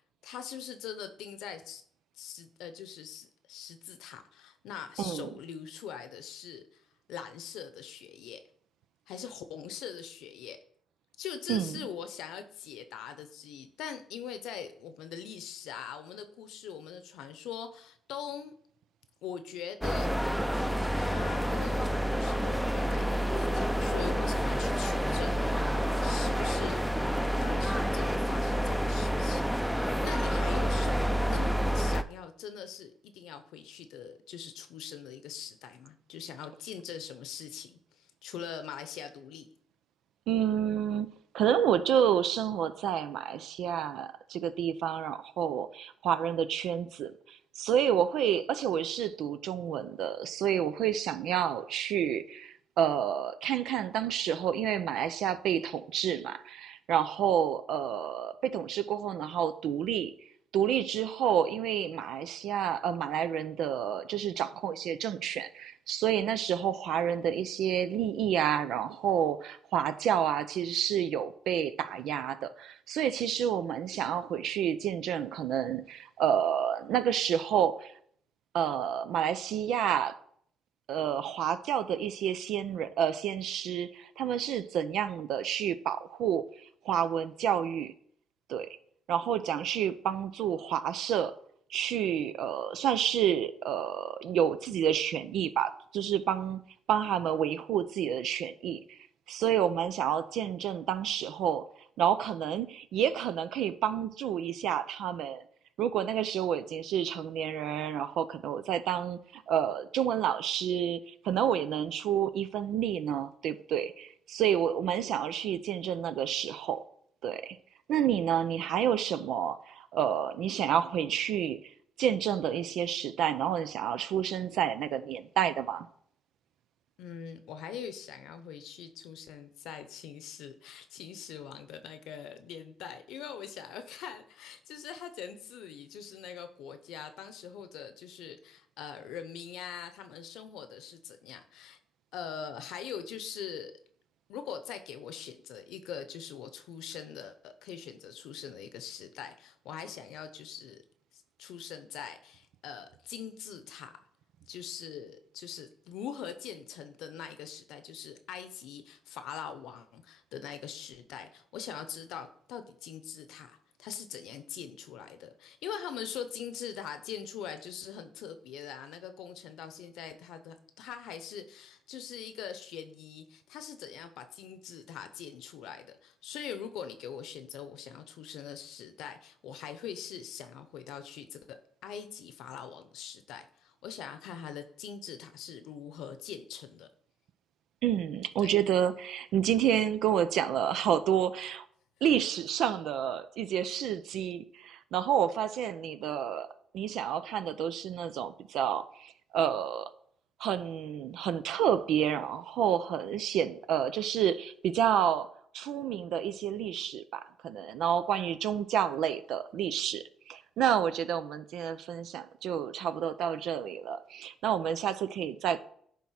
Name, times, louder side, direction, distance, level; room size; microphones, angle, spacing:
voice 1, 0.2-1.8 2.1-8.4 9.1-10.6 11.2-18.5 19.2-20.1 20.5-20.6 21.0-25.6 26.0-26.8 27.4-29.4 29.7-39.5 127.0-141.8 142.1-143.7 144.3-150.8 151.1-153.9 154.5-186.9 188.4-188.5, left 8 dB, 90° left, 0.8 m, -43 dB
voice 2, 5.0-5.3 11.5-11.9 40.3-41.1 41.3-60.1 60.5-77.9 78.5-80.2 80.9-87.9 88.5-88.7 89.1-91.3 91.7-96.6 96.9-99.0 99.3-101.7 102.0-105.4 105.8-116.8 117.2-117.6 117.9-121.6 122.0-125.9 187.8-191.6 192.0-196.5 196.7-199.9 200.4-205.3 205.5-215.6, right 9 dB, 80° right, 0.5 m, -29 dB
sound 1, 19.8-32.0, equal, ahead, 0.5 m, -29 dB
10.0 x 3.6 x 5.8 m
cardioid pair, 90°, 0 cm